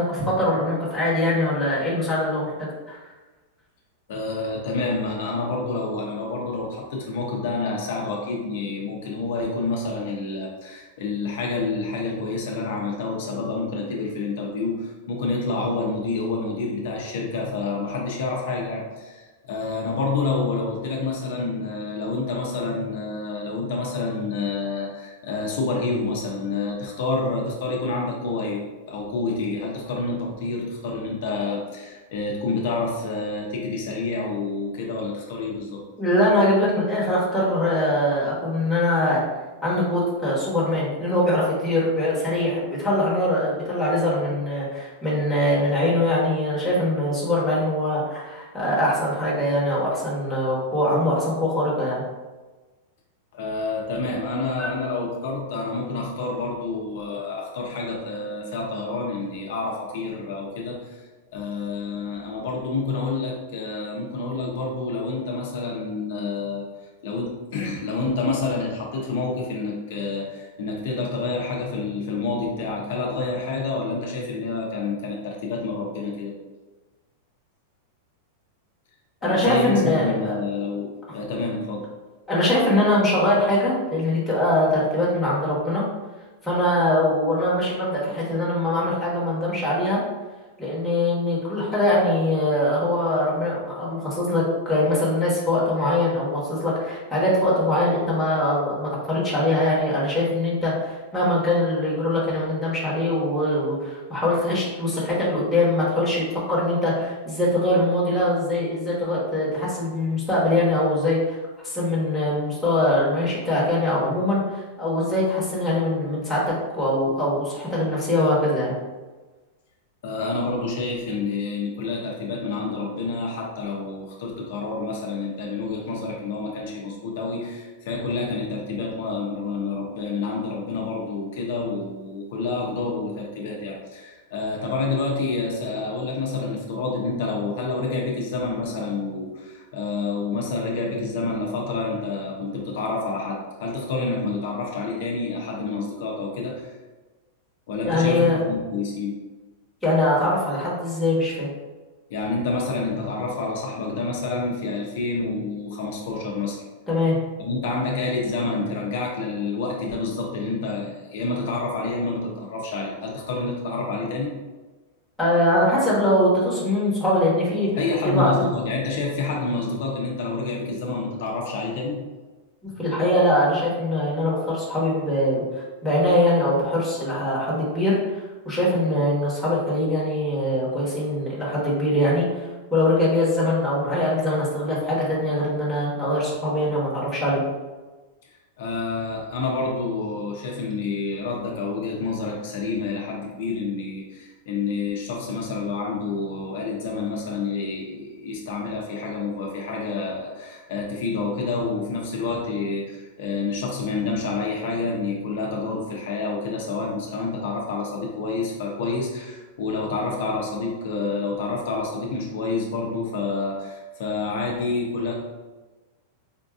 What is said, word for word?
موقف خطر ولا موقف عادي يعني، ولا ايه المساعدة اللي هو محتاجها؟ آه، تمام. انا انا برضو لو انا برضو لو اتحطيت في الموقف ده انا هساعده اكيد. ممكن هو يكون مثلا ال- الحاجه الحاجه الكويسه اللي انا عملتها وبسببها ممكن اتقبل في الانترفيو. ممكن يطلع هو المدير هو المدير بتاع الشركه فمحدش يعرف حاجه يعني. آه، انا برضو لو لو قلت لك مثلا، آه، لو انت مثلا آه، لو انت مثلا آه، آه، سوبر هيرو مثلا، آه، تختار تختار يكون عندك قوة ايه او قوة ايه؟ هل تختار ان انت تطير؟ تختار ان انت آه، تكون بتعرف آه، تجري سريع وكده، ولا تختار ايه بالظبط؟ لا انا هجيب لك من الاخر، اختار آه، اكون ان انا عندي قوه آه، سوبرمان، لان هو بيعرف يطير، بي- سريع، بيطلع نار، بيطلع ليزر من آه، من آه، من عينه. يعني انا شايف ان سوبرمان هو آه، احسن حاجه يعني، او احسن آه، قوه، عنده احسن قوه خارقه يعني. آه، تمام. انا انا لو اخترت انا ممكن اختار برضو، آه، اختار حاجة ط- فيها طيران، اني اعرف اطير او كده. آه، انا برضو ممكن اقول لك آه، ممكن اقول لك برضو لو انت مثلا آه، لو انت لو انت مثلا اتحطيت في موقف انك آه، انك تقدر تغير حاجة في ال- في الماضي بتاعك، هل هتغير حاجة ولا انت شايف ان هي كان كانت ترتيبات من ربنا كده؟ انا يعني شايف زي ان مثلا آه، لو آه، تمام، اتفضل. انا شايف ان انا مش هغير حاجه، لان دي بتبقى ترتيبات من عند ربنا. فانا وانا ماشي بمبدأ في الحته ان انا لما اعمل حاجه ما ندمش عليها، لان ان كل حاجه يعني آه، هو ربنا مخصص لك مثلا ناس في وقت معين، او مخصص لك حاجات في وقت معين، انت ما ما تعترضش عليها. يعني انا شايف ان انت مهما كان اللي يجرى لك يعني ما تندمش عليه، و- و- وحاول تعيش تبص في حياتك لقدام، ما تحاولش تفكر ان انت ازاي تغير الماضي، لا ازاي ازاي تغ- ت- تحسن من المستقبل يعني، او ازاي تحسن من من مستوى المعيشي بتاعك يعني، او عموما، او ازاي تحسن يعني من من سعادتك او او صحتك النفسيه وهكذا يعني. آه، انا برضو شايف ان ان كلها ترتيبات من عند ربنا. حتى لو اخترت قرار مثلا انت من وجهة نظرك ان هو ما كانش مظبوط قوي، فهي كلها كانت ترتيبات ما- من من رب من عند ربنا برضو كده، وكلها اقدار وترتيبات يعني. آه، طب انا دلوقتي س- اقول لك مثلا افتراض ان انت لو هل لو رجع بيك الزمن مثلا و آه، ومثلا رجع بيك الزمن لفترة انت كنت بتتعرف على حد، هل تختار انك ما تتعرفش عليه تاني، حد من اصدقائك او كده، ولا انت شايفهم يعني كلهم كويسين؟ يعني اتعرف على حد ازاي؟ مش فاهم. يعني انت مثلا انت اتعرفت على صاحبك ده مثلا في ألفين وخمستاشر مثلا، تمام. انت عندك آلة زمن ترجعك للوقت ده بالظبط، ان انت يا اما تتعرف عليه يا اما ما تتعرفش عليه، هل تختار انك تتعرف عليه تاني؟ آه على حسب، لو انت تقصد مين من صحابي، لان في اي في حد من بعض. اصدقائك، يعني انت شايف في حد من اصدقائك ان انت لو رجع بيك الزمن ما تتعرفش عليه تاني؟ في الحقيقه لا، انا شايف ان ان انا بختار صحابي ب- بعنايه يعني، او بحرص الى حد كبير. وشايف ان ان اصحابي الحاليين يعني آه، كويسين الى حد كبير يعني. ولو رجع بيا الزمن او معايا آلة زمن، استغلها في حاجه تانية غير ان انا اغير صحابي يعني وما اتعرفش عليهم. آه، أنا برضو شايف إن ردك أو وجهة نظرك سليمة إلى حد كبير. إن إن الشخص مثلا لو عنده آلة زمن مثلا ي- يستعملها في حاجة مف- في حاجة آه، تفيده أو كده، وفي نفس الوقت آه، إن الشخص ما يندمش على أي حاجة، إن كلها تجارب في الحياة أو كده. سواء سواء أنت اتعرفت على صديق كويس فكويس، ولو اتعرفت على صديق آه، لو اتعرفت على صديق مش كويس برضو ف فعادي. كلها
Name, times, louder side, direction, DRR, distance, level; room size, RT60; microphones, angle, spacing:
voice 1, 0.0-3.0 36.0-39.2 39.6-52.0 54.6-54.7 79.2-80.3 82.3-85.8 86.4-90.0 90.6-111.4 111.6-118.7 147.8-148.4 149.8-151.5 156.9-157.2 165.2-167.7 168.0-168.3 172.6-178.0 178.4-187.4, left 1 dB, ahead, -9 dB, 1.2 m, -22 dB
voice 2, 4.1-35.8 53.3-61.0 61.3-66.7 67.0-76.3 79.2-81.9 120.0-146.7 147.7-149.2 152.1-156.6 157.4-164.3 167.8-172.0 188.6-215.2, left 3 dB, 65° left, -1 dB, 0.7 m, -28 dB
4.4 x 2.6 x 2.4 m, 1.2 s
supercardioid pair, 155°, 0 cm